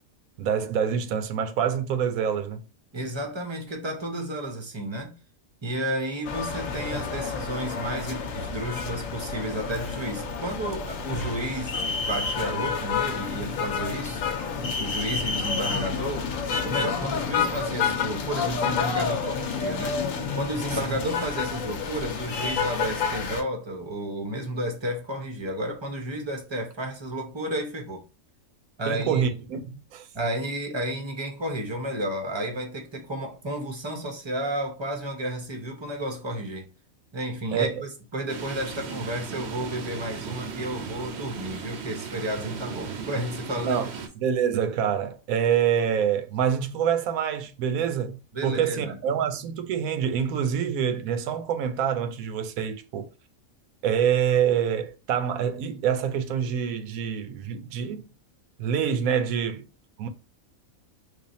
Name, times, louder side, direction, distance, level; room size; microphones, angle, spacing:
voice 1, 0.4-2.6 20.9-21.0 28.9-30.1 37.5-37.7 43.6-43.9 44.2-48.2 48.4-53.1 53.8-58.1 58.6-59.7 60.0-60.1, right 8 dB, 80° right, 1.0 m, -26 dB
voice 2, 2.9-5.1 5.6-11.8 12.1-14.2 14.8-16.3 16.6-20.0 20.3-28.0 28.8-29.2 30.1-36.7 37.1-43.8 48.3-49.0, right 1 dB, 30° right, 0.5 m, -32 dB
sound 1, 6.2-23.4, left 5 dB, 75° left, 1.0 m, -29 dB
sound 2, 38.3-44.1, right 5 dB, 60° right, 0.8 m, -36 dB
3.4 x 2.4 x 4.0 m
omnidirectional pair, 1.5 m